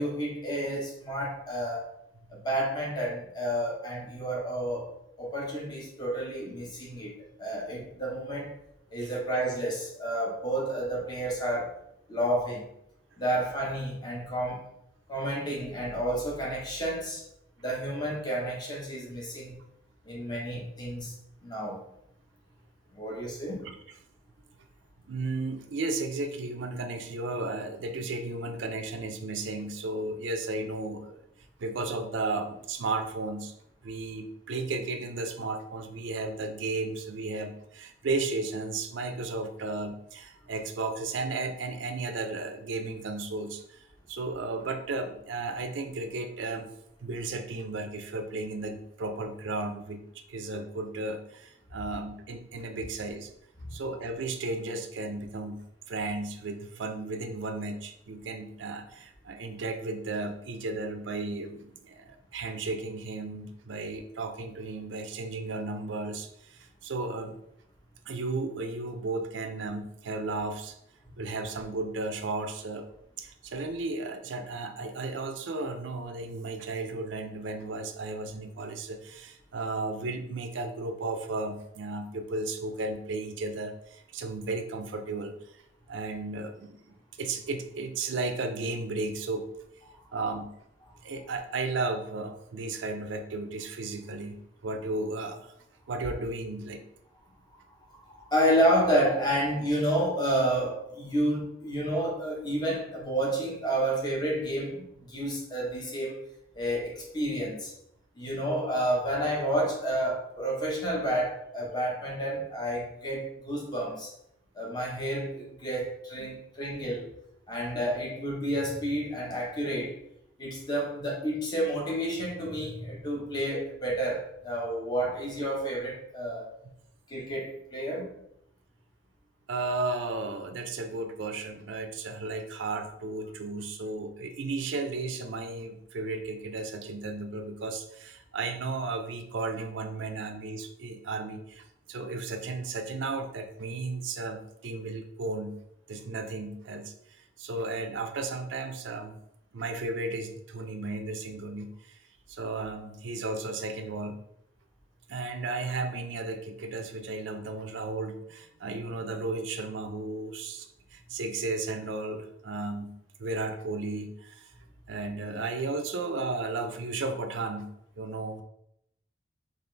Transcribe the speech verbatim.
you hit a smart uh, badminton uh, and your uh, opportunity is totally missing it. Uh, it the moment is a priceless. Uh, both uh, the players are laughing, they are funny and com- commenting, and also connections. The human connections is missing in many things now. What do you say? Mm, yes, exactly. Human connection. You have, uh, that you said human connection is missing. So yes, I know because of the smartphones, we play cricket in the smartphones. We have the games. We have PlayStations, Microsoft uh, Xboxes, and, and and any other uh, gaming consoles. So, uh, but uh, uh, I think cricket um, builds a teamwork if you're playing in the proper ground, which is a good uh, uh, in in a big size. So every strangers can become friends with one within one match. You can uh, uh, interact with uh, each other by um, uh, handshaking him, by talking to him, by exchanging your numbers. So um, you you both can um, have laughs. Will have some good uh, shots. Uh, suddenly, uh, sud- uh, I, I also know that in my childhood and when was I was in college, uh, we'll make a group of um, uh, pupils who can play each other. It's um, very comfortable, and uh, it's it, it's like a game break. So um, I, I I love uh, these kind of activities physically. What you uh, what you're doing like. I love that, and you know, uh, you you know, uh, even watching our favorite game gives uh, the same uh, experience. You know, uh, when I watch uh, professional bat uh, badminton, I get goosebumps. Uh, my hair get tring- tringle, and uh, it would be a speed and accurate. It's the, the it's a motivation to me to play better. Uh, what is your favorite uh, cricket player? Uh, that's a good question. Uh, It's uh, like hard to choose. So i- initial days, my favorite cricketer is Sachin Tendulkar because I know uh, we called him one man army. Army. So if Sachin Sachin out, that means um, team will go on. There's nothing else. So and after sometimes um, my favorite is Dhoni, Mahendra Singh Dhoni. So um, he's also second one, and I have many other cricketers which I love the most. Rahul, uh, you know the Rohit Sharma who's sixes and all, um, Virat Kohli, and uh, I also uh, love Yusuf Pathan. You know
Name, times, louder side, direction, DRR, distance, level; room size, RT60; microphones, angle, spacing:
voice 1, 0.0-1.9 2.4-4.9 5.2-7.1 7.4-8.5 8.9-11.7 12.1-12.6 13.2-14.6 15.1-17.2 17.6-19.6 20.0-21.1 21.4-21.8 22.9-23.6 53.6-53.7 98.1-106.2 106.5-107.7 108.2-114.1 114.5-117.1 117.5-120.0 120.4-126.5 127.1-128.1, right 1 dB, 25° left, -3 dB, 1.0 m, -30 dB
voice 2, 25.1-31.2 31.6-33.5 33.8-46.7 47.0-53.3 53.7-55.6 55.9-67.3 68.1-70.8 71.2-72.9 73.2-85.6 85.9-89.5 90.1-90.5 91.0-95.5 95.9-96.8 116.2-116.3 129.5-145.6 145.9-149.2 149.5-152.0 152.3-154.2 155.1-162.9 163.2-164.5 164.9-167.7 168.0-168.4, right 3 dB, 75° right, 6 dB, 0.5 m, -34 dB
3.8 x 2.5 x 3.3 m, 0.76 s
head